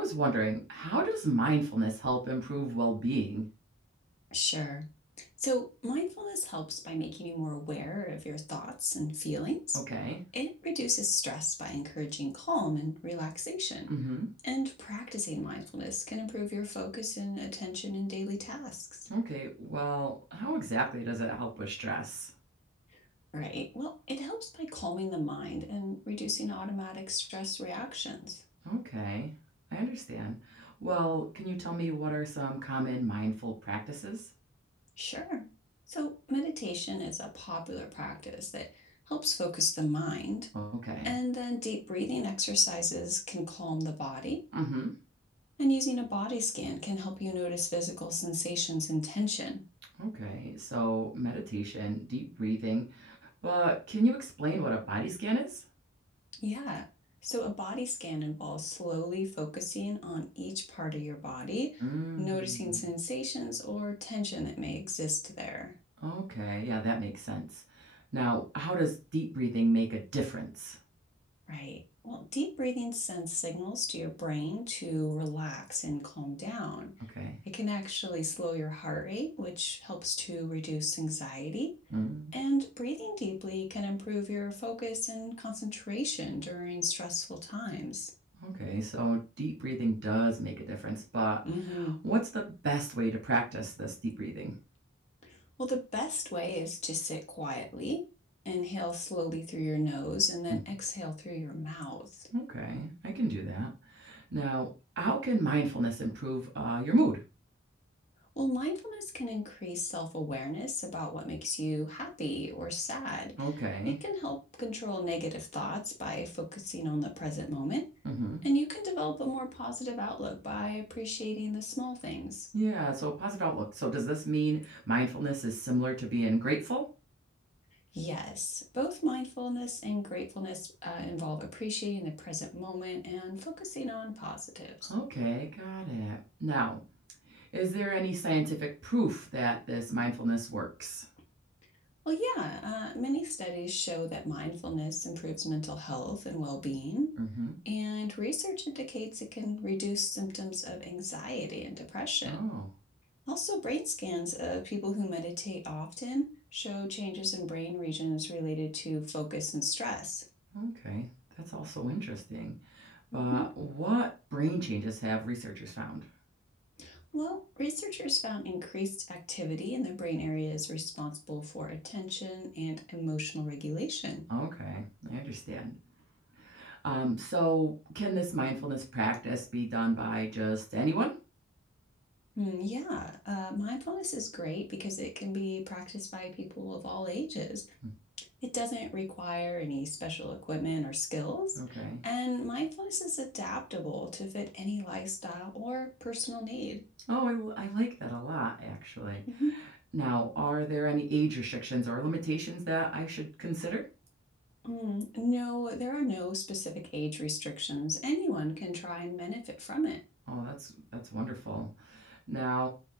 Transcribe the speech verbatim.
I was wondering, how does mindfulness help improve well being? Sure. So, mindfulness helps by making you more aware of your thoughts and feelings. Okay. It reduces stress by encouraging calm and relaxation. Mm-hmm. And practicing mindfulness can improve your focus and attention in daily tasks. Okay, well, how exactly does it help with stress? Right. Well, it helps by calming the mind and reducing automatic stress reactions. Okay, I understand. Well, can you tell me what are some common mindful practices? Sure. So, meditation is a popular practice that helps focus the mind, Okay. and then deep breathing exercises can calm the body. Mm-hmm. And using a body scan can help you notice physical sensations and tension. Okay, so meditation, deep breathing, but can you explain what a body scan is? Yeah. So, a body scan involves slowly focusing on each part of your body, noticing Mm. sensations or tension that may exist there. Okay, yeah, that makes sense. Now, how does deep breathing make a difference? Right. Well, deep breathing sends signals to your brain to relax and calm down. Okay. It can actually slow your heart rate, which helps to reduce anxiety. Mm. And breathing deeply can improve your focus and concentration during stressful times. Okay, so deep breathing does make a difference, but hmm what's the best way to practice this deep breathing? Well, the best way is to sit quietly, inhale slowly through your nose, and then Mm. exhale through your mouth. Okay, I can do that. Now, how can mindfulness improve uh, your mood? Well, mindfulness can increase self awareness about what makes you happy or sad. It Okay. can help control negative thoughts by focusing on the present moment. Mm-hmm. And you can develop a more positive outlook by appreciating the small things. Yeah, so positive outlook. So does this mean mindfulness is similar to being grateful? Yes, both mindfulness and gratefulness uh, involve appreciating the present moment and focusing on positives. Okay, got it. Now, is there any scientific proof that this mindfulness works? Well, yeah, uh, many studies show that mindfulness improves mental health and well being, Mm-hmm. and research indicates it can reduce symptoms of anxiety and depression. Oh, Also, brain scans of people who meditate often show changes in brain regions related to focus and stress. okay. That's also interesting. Mhm. But what brain changes have researchers found? Well, researchers found increased activity in the brain areas responsible for attention and emotional regulation. Okay, I understand. Um, so can this mindfulness practice be done by just anyone? Mm, yeah, uh, mindfulness is great because it can be practiced by people of all ages. Hmm. It doesn't require any special equipment or skills, Okay. and mindfulness is adaptable to fit any lifestyle or personal need. Oh, I, l- I like that a lot, actually. Mhm. Now, are there any age restrictions or limitations that I should consider? Mm, no, there are no specific age restrictions. Anyone can try and benefit from it. Oh, that's that's wonderful. Now,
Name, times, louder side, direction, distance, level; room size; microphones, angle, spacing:
voice 1, 0.0-3.5 9.9-10.2 13.9-14.3 19.1-22.3 28.6-29.3 29.7-34.2 40.5-41.1 44.5-44.9 50.0-53.2 53.4-55.6 61.8-62.8 66.0-70.8 77.1-77.4 81.9-82.3 88.4-91.4 91.8-94.5 102.3-104.7 105.0-107.2 113.4-114.0 118.0-118.4 122.5-126.9 134.9-136.8 137.3-141.0 147.2-147.5 152.3-152.6 160.5-161.1 161.4-166.0 174.3-175.8 176.4-181.1 191.6-192.0 197.1-199.2 199.9-203.8 210.3-212.7, right 2 dB, 60° right, 1.0 m, -32 dB
voice 2, 4.3-4.8 5.2-9.8 10.3-13.9 14.4-18.9 23.3-28.4 35.0-35.5 35.9-40.5 41.0-44.4 45.6-49.6 56.4-56.9 57.2-61.8 62.2-65.7 71.5-71.8 72.0-76.9 77.5-81.7 82.3-88.1 91.4-92.0 95.2-98.1 98.4-102.2 108.4-113.6 113.9-117.9 118.4-122.5 127.9-134.9 142.1-147.1 147.7-152.4 153.3-160.2 163.1-163.5 166.8-174.2 182.4-187.6 188.5-196.8 199.3-199.5 204.6-210.0, left 1 dB, 35° left, 0.9 m, -35 dB
4.6 x 2.6 x 2.7 m
head